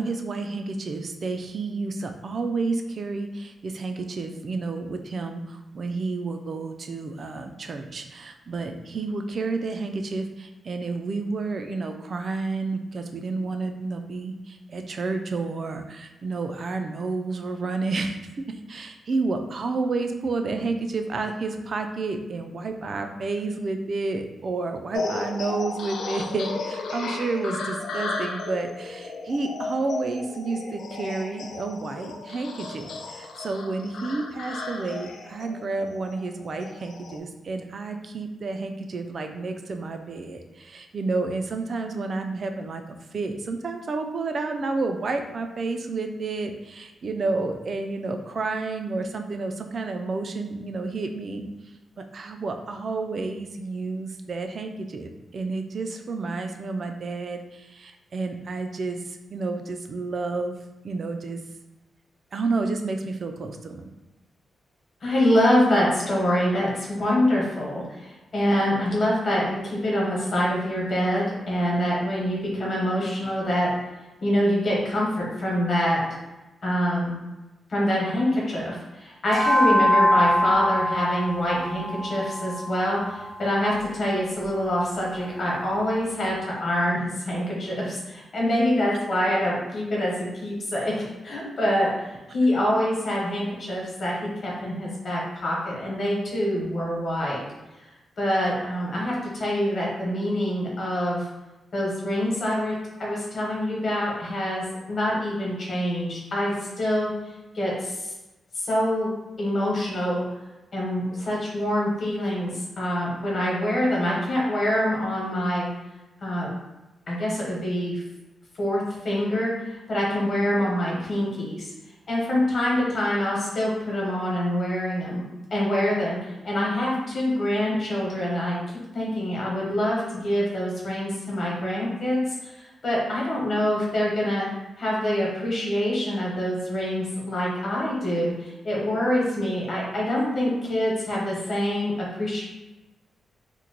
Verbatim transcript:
his white handkerchiefs that he used to always carry his handkerchief, you know, with him when he would go to uh, church. But he would carry that handkerchief, and if we were, you know, crying because we didn't want to, you know, be at church, or, you know, our nose were running, he would always pull that handkerchief out of his pocket and wipe our face with it, or wipe our nose with it. I'm sure it was disgusting, but he always used to carry a white handkerchief. So when he passed away, I grabbed one of his white handkerchiefs and I keep that handkerchief like next to my bed, you know. And sometimes when I'm having like a fit, sometimes I will pull it out and I will wipe my face with it, you know, and, you know, crying or something, or some kind of emotion, you know, hit me. But I will always use that handkerchief. And it just reminds me of my dad. And I just, you know, just love, you know, just, I don't know, it just makes me feel close to him. I love that story. That's wonderful. And I love that you keep it on the side of your bed, and that when you become emotional, that, you know, you get comfort from that, um, from that handkerchief. I can remember my father having white handkerchiefs as well, but I have to tell you, it's a little off subject. I always had to iron his handkerchiefs, and maybe that's why I don't keep it as a keepsake. But he always had handkerchiefs that he kept in his back pocket, and they too were white. But um, I have to tell you that the meaning of those rings I, were, I was telling you about has not even changed. I still get so emotional and such warm feelings uh, when I wear them. I can't wear them on my, uh, I guess it would be fourth finger, but I can wear them on my pinkies. And from time to time, I'll still put them on and wearing them and wear them. And I have two grandchildren. I keep thinking I would love to give those rings to my grandkids, but I don't know if they're gonna have the appreciation of those rings like I do. It worries me. I, I don't think kids have the same appreciation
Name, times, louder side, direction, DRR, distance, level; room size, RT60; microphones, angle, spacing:
voice 1, 0.0-18.2 18.5-51.4 52.0-60.5 60.8-61.4 62.3-63.9, right 3 dB, 45° right, 6 dB, 0.3 m, -30 dB
sound 1, 24.9-37.2, left 3 dB, 80° left, 0.4 m, -34 dB
voice 2, 65.0-73.7 74.2-76.0 76.6-77.1 77.7-97.4 98.2-101.2 101.7-107.1 107.5-108.1 108.6-110.3 110.7-115.7 116.2-116.5 117.1-118.0 118.5-119.6 119.9-121.7 122.1-125.2 125.5-134.5 134.8-142.4, equal, 45° left, -4 dB, 1.0 m, -25 dB
sound 2, 79.3-83.9, left 1 dB, 15° left, 0.6 m, -24 dB
2.9 x 2.1 x 3.8 m, 1.1 s
wide cardioid pair, 160°, 0 cm